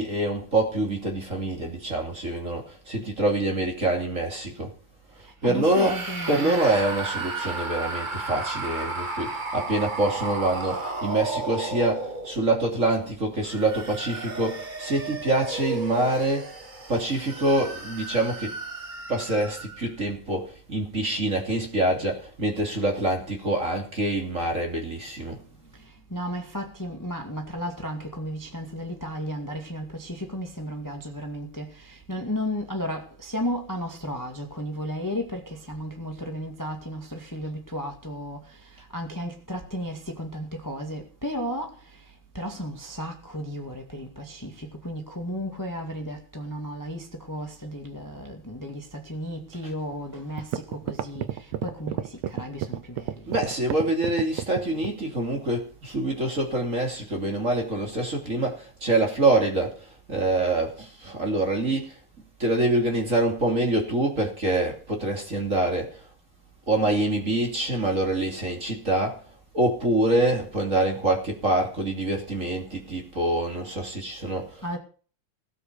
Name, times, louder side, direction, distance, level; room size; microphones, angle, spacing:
voice 1, 0.0-4.7 5.4-6.0 6.3-16.5 16.9-18.6 19.1-25.4 53.3-61.9 62.4-66.0 66.7-69.2 69.5-74.8, right 2 dB, 25° right, 3.1 m, -25 dB
voice 2, 5.1-6.6 6.9-7.0 25.7-53.3 74.6-74.8, equal, 10° left, 1.6 m, -34 dB
sound 1, 5.6-12.6 13.3-19.8, right 3 dB, 45° right, 0.5 m, -34 dB
sound 2, 49.9-50.0 50.4-55.0, right 11 dB, 70° right, 2.2 m, -30 dB
17.5 x 8.3 x 6.8 m
omnidirectional pair, 3.5 m